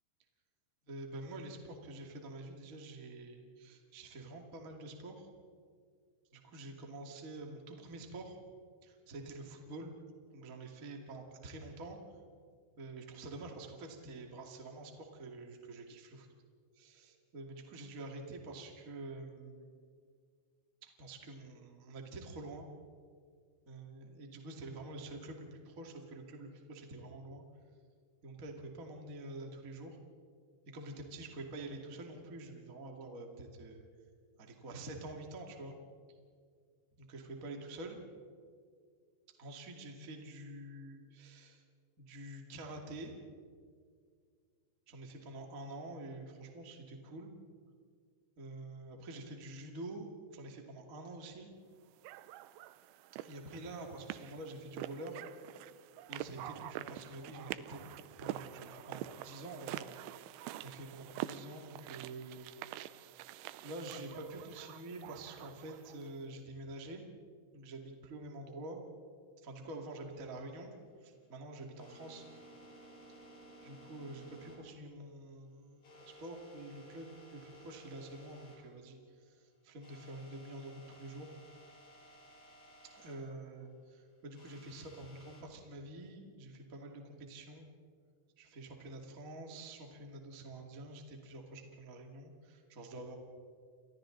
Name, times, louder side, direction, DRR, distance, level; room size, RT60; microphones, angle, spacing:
voice 1, 0.9-5.3 6.3-8.4 8.8-9.9 10.3-12.0 12.8-16.3 16.7-19.7 20.8-22.6 23.6-27.4 28.2-30.0 30.7-33.8 34.4-35.7 37.0-38.0 39.4-41.6 42.0-43.1 44.9-47.4 48.4-51.5 53.2-55.2 56.1-57.8 58.2-59.9 60.6-62.5 63.6-67.0 67.5-68.9 69.4-70.7 71.0-72.2 73.6-81.3 82.9-87.7 88.4-93.1, right 2 dB, 35° right, 2 dB, 1.3 m, -47 dB
sound 1, 52.0-66.1, right 13 dB, 80° right, 2.8 m, -46 dB
sound 2, 70.8-78.6 78.9-79.0 79.4-79.5 79.8-83.2 84.3-85.4, equal, 35° left, 6.3 m, -57 dB
30.0 x 28.0 x 3.9 m, 2.1 s
omnidirectional pair, 5.7 m